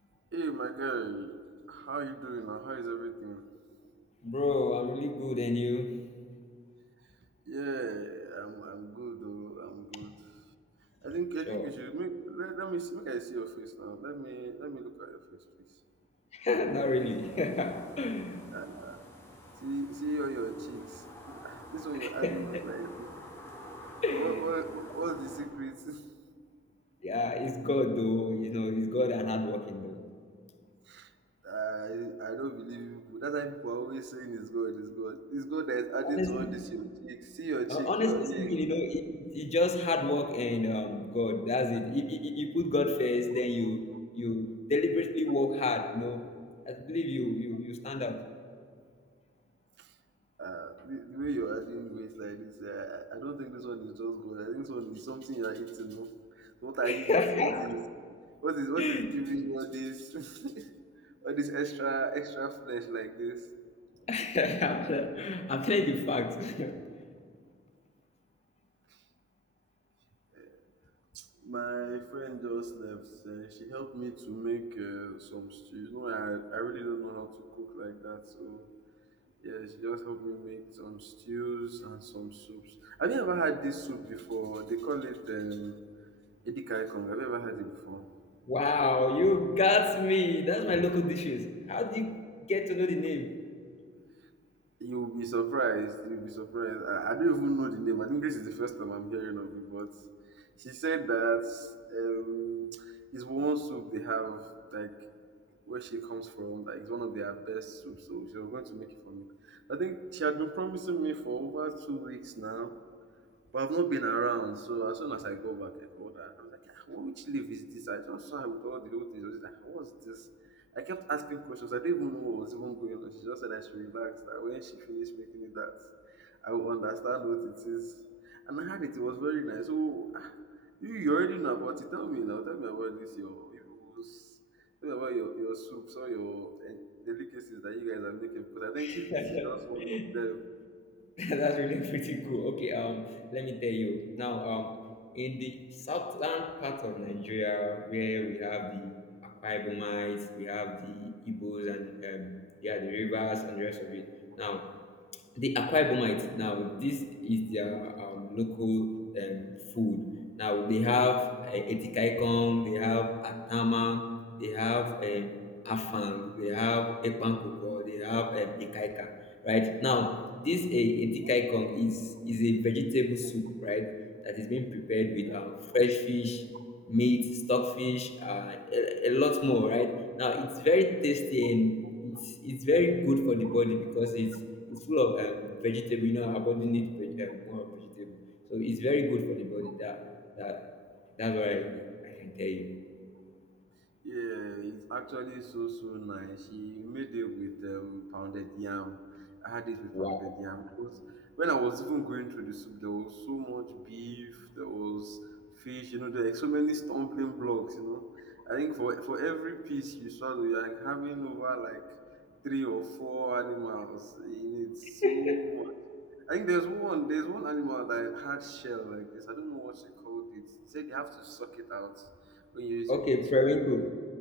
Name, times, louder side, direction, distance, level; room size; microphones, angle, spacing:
voice 1, 0.3-3.4 7.5-10.2 11.0-15.4 18.5-19.0 19.6-21.0 21.3-23.1 24.1-26.0 30.9-31.1 31.4-38.5 43.6-43.7 50.4-57.9 58.4-60.7 61.2-63.5 70.3-70.5 71.2-78.6 79.4-85.8 86.4-88.0 94.8-99.9 100.6-102.8 103.1-104.4 104.7-104.9 105.7-112.7 113.5-120.2 120.7-125.8 126.2-127.9 128.3-130.3 130.8-134.2 134.8-136.8 137.1-140.4 175.1-175.4 182.2-182.3 189.6-189.7 194.0-199.0 199.4-201.0 201.4-205.2 205.6-208.0 208.5-211.8 212.4-215.7 216.3-220.4 220.7-221.9 222.5-223.2, right 4 dB, 60° right, 0.5 m, -35 dB
voice 2, 4.2-6.1 11.5-11.7 16.3-18.4 22.0-22.6 24.0-24.4 27.0-30.0 36.0-36.5 37.7-43.9 44.1-46.3 46.7-48.2 56.8-57.7 58.8-59.1 64.1-66.8 88.5-92.2 92.5-93.4 138.8-140.1 141.2-144.8 145.1-148.9 149.2-154.0 154.4-154.7 155.4-160.1 160.4-164.1 164.4-169.2 169.4-173.9 174.2-176.4 176.9-184.4 184.7-188.2 188.5-190.1 190.4-190.7 191.2-192.8 199.9-200.3 215.0-215.5 222.9-223.9, left 2 dB, 35° left, 0.6 m, -30 dB
sound 1, 16.6-25.5, equal, 15° left, 1.5 m, -49 dB
9.4 x 8.5 x 9.0 m
head